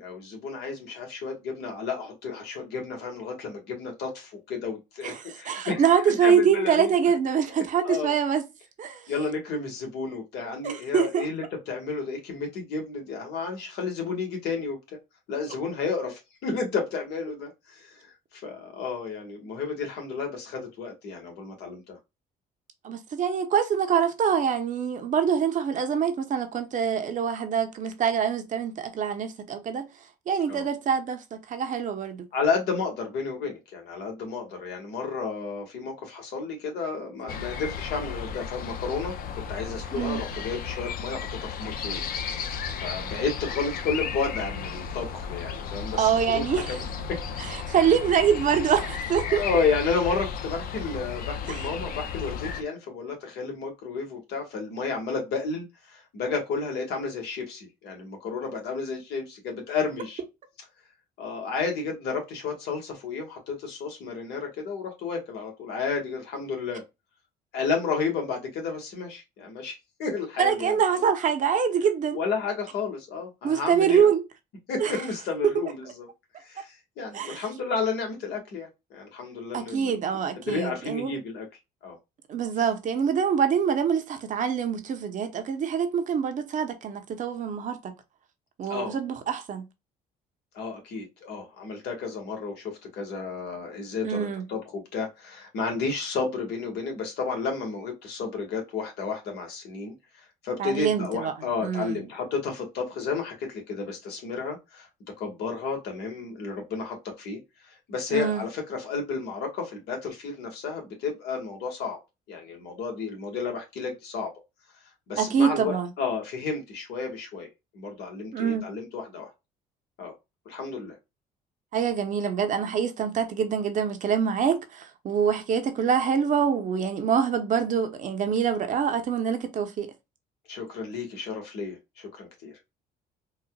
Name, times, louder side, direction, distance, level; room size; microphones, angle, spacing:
voice 1, 0.0-6.9 7.5-8.1 9.1-14.8 15.3-22.0 30.5-30.7 32.3-42.0 42.8-47.2 47.7-47.9 49.3-60.2 61.2-66.8 67.5-70.8 72.1-74.1 74.7-76.1 76.4-81.5 81.8-82.0 82.6-82.7 88.7-89.0 90.5-104.9 105.2-112.0 112.3-114.3 115.1-119.3 120.0-120.1 120.4-121.0 130.5-132.6, left 4 dB, 75° left, 1.6 m, -32 dB
voice 2, 5.0-8.4 8.8-9.0 10.6-11.2 22.8-29.9 30.3-32.2 40.0-40.2 46.0-46.7 47.7-49.4 51.5-51.6 70.4-72.2 73.4-74.2 74.8-74.9 77.1-77.4 79.5-81.1 82.3-87.9 88.6-89.6 94.0-94.4 100.6-101.3 101.6-102.0 108.1-108.4 115.2-115.9 118.3-118.6 121.7-129.9, right 7 dB, 50° right, 0.8 m, -25 dB
sound 1, 37.3-52.6, left 6 dB, 60° left, 0.6 m, -34 dB
4.0 x 2.4 x 2.3 m
cardioid pair, 110°, 17 cm